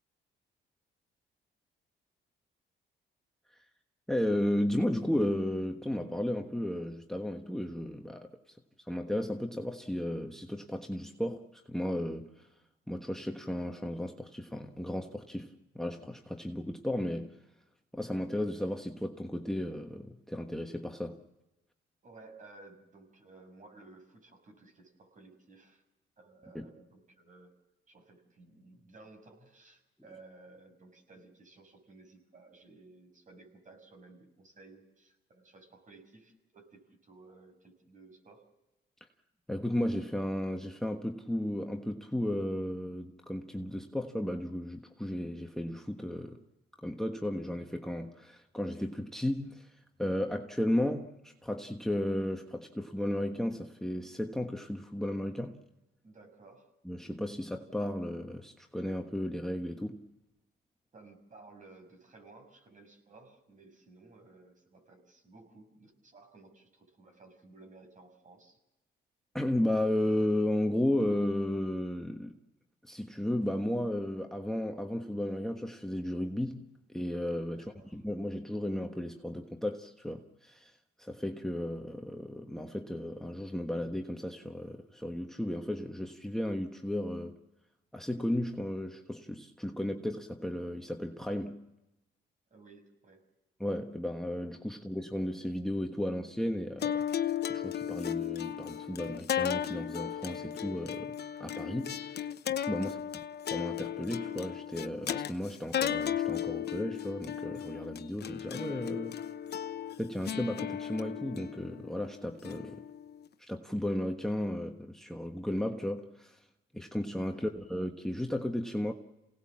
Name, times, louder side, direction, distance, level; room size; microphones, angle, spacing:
voice 1, 4.1-8.6 8.8-12.5 12.9-17.3 17.9-21.2 26.5-26.6 39.5-46.4 46.8-55.6 56.8-60.0 69.3-72.4 72.8-87.4 87.9-91.6 93.6-97.0 97.5-101.1 101.4-103.0 103.5-109.2 110.0-112.8 113.4-116.4 116.7-118.9, left 1 dB, ahead, 1.3 m, -34 dB
voice 2, 22.0-25.8 26.2-27.5 27.9-38.4 56.0-56.7 60.9-68.6 77.5-78.0 92.5-93.2 94.7-94.8 102.7-103.2 117.3-117.5, right 3 dB, 40° right, 6.4 m, -56 dB
sound 1, 96.8-113.3, left 10 dB, 55° left, 1.0 m, -35 dB
27.5 x 18.0 x 7.4 m
cardioid pair, 90°, 20 cm